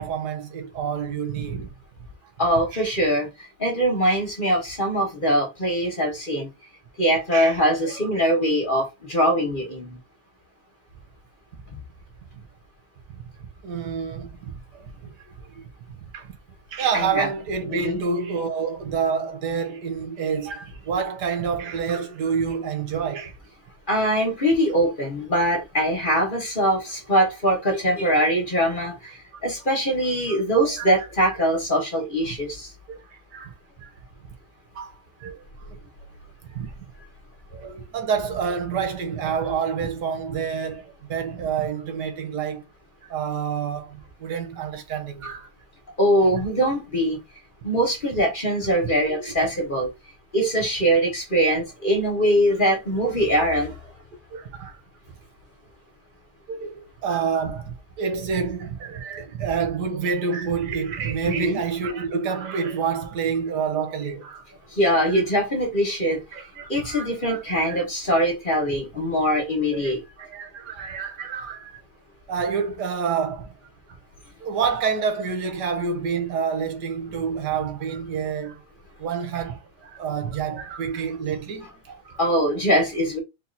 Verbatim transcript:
performance it all you need. Oh, for sure. It reminds me of some of the plays I've seen. Theater has a similar way of drawing you in. Mm, yeah, I have. haven't it been to uh, the there in age? What kind of players do you enjoy? I'm pretty open, but I have a soft spot for contemporary drama, especially those that tackle social issues. Uh, that's uh, interesting. I've always found their bed uh, intimating, like uh, wouldn't understanding it. Oh, don't be. Most productions are very accessible. It's a shared experience in a way that movie aren't. Uh, it's a, a good way to put it. Maybe I should look up it what's playing uh, locally. Yeah, you definitely should. It's a different kind of storytelling, more immediate. Uh, you, uh, what kind of music have you been uh, listening to? Have been a one hug uh, Jack Quickie lately? Oh, jazz is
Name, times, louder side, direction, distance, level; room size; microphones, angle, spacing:
voice 1, 0.0-1.8 2.7-2.8 7.3-7.9 13.1-13.2 13.6-15.1 15.5-15.7 16.1-16.3 16.7-23.4 29.3-29.4 30.3-30.9 31.3-31.4 32.3-32.4 32.9-33.5 33.8-33.9 34.7-35.8 36.5-36.7 37.5-42.6 43.0-45.5 46.3-46.4 48.8-49.5 54.3-54.8 56.5-64.4 65.1-65.2 66.3-67.8 69.7-71.8 72.3-73.5 73.9-74.0 74.4-78.6 79.0-82.2, right 6 dB, 75° right, 1.5 m, -28 dB
voice 2, 2.4-3.3 3.6-6.5 7.0-10.0 16.9-17.3 17.7-18.0 23.9-32.7 46.0-47.2 47.6-49.9 50.3-53.8 61.2-61.6 64.7-66.2 66.7-70.0 82.2-83.2, equal, 30° left, 1.4 m, -22 dB
4.1 x 2.9 x 3.9 m
omnidirectional pair, 1.8 m